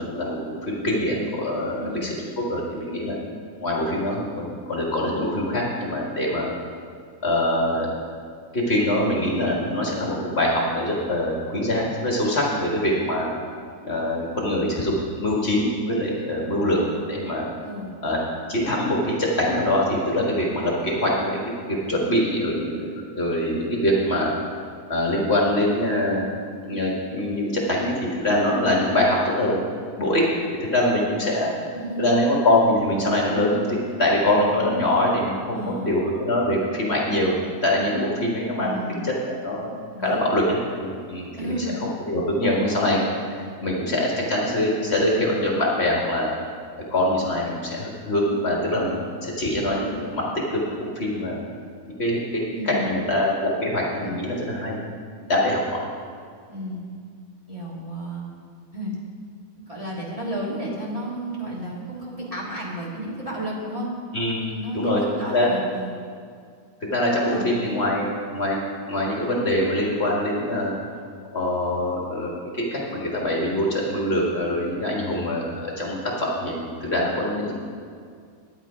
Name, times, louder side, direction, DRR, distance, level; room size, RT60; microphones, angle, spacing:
voice 1, 0.0-2.2 2.5-3.2 3.6-6.5 7.2-7.9 8.5-13.3 13.8-17.4 18.0-18.2 18.5-24.3 24.9-26.3 26.6-29.6 30.0-30.2 30.6-31.5 32.0-39.7 40.0-43.0 43.3-46.3 46.9-51.4 52.0-54.8 55.3-55.8 64.1-64.4 64.7-65.0 65.3-65.5 66.8-68.6 68.9-70.7 71.3-77.5, left 1 dB, 45° left, -3 dB, 1.6 m, -24 dB
voice 2, 1.8-2.1 17.6-17.9 31.7-32.2 35.5-35.9 38.6-39.1 39.9-40.2 41.4-41.8 52.5-53.0 54.0-54.2 56.5-56.8 57.5-58.2 58.7-58.9 59.7-63.9 64.4-64.9 65.2-65.9 67.2-67.7, equal, 20° right, -6 dB, 2.0 m, -32 dB
11.0 x 8.7 x 4.8 m, 2.1 s
omnidirectional pair, 1.6 m